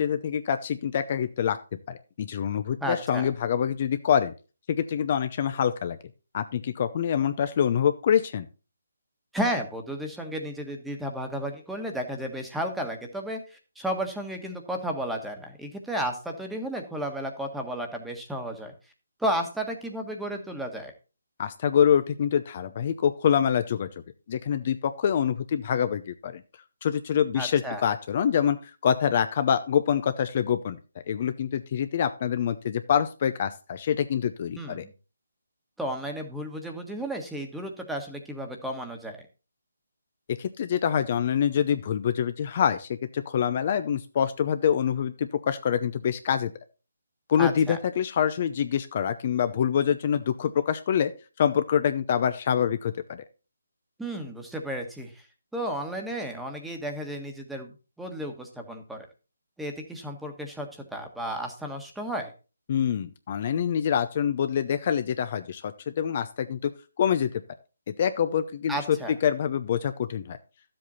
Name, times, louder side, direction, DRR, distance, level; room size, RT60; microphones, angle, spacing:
voice 1, 0.0-1.6 1.9-4.3 4.7-6.0 6.3-8.5 21.4-23.9 24.3-26.4 26.8-30.8 31.1-34.8 40.3-46.5 47.3-51.1 51.4-53.2 62.7-66.7 67.0-67.3 68.0-70.4, left 8 dB, 40° left, 10 dB, 0.7 m, -25 dB
voice 2, 2.8-3.2 9.3-18.7 19.2-20.9 27.3-27.8 34.6-34.9 35.8-39.2 47.4-47.8 54.0-55.3 55.5-57.7 58.0-59.1 59.6-62.3 68.7-69.1, right 1 dB, 5° right, 3 dB, 1.4 m, -33 dB
12.0 x 7.8 x 4.1 m, 0.34 s
hypercardioid pair, 160°, 0 cm